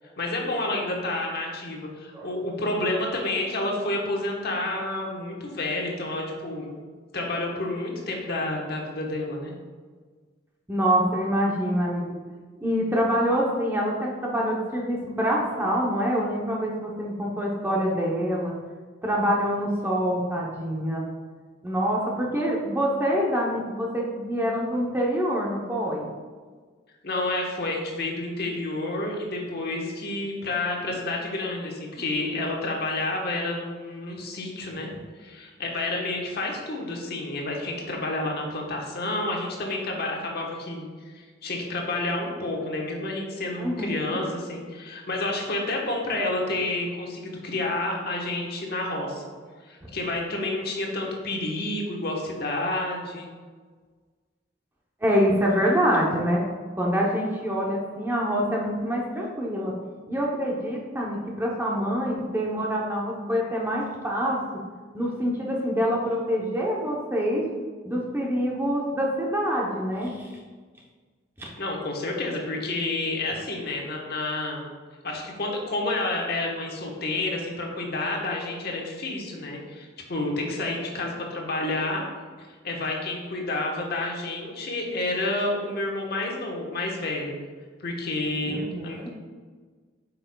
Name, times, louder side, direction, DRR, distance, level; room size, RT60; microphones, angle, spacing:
voice 1, 0.0-6.8 7.1-9.5 27.0-34.9 35.2-49.2 49.6-53.3 71.6-74.7 75.0-82.0 82.4-87.3 87.8-89.1, left 2 dB, 55° left, 0 dB, 1.2 m, -29 dB
voice 2, 10.7-12.1 12.6-18.6 19.0-21.1 21.6-26.1 43.6-44.2 55.0-56.4 56.8-59.7 60.1-64.4 64.9-67.5 67.8-70.3 71.4-71.5 88.5-89.1, equal, 10° right, -3 dB, 0.8 m, -26 dB
8.5 x 5.6 x 2.3 m, 1.5 s
head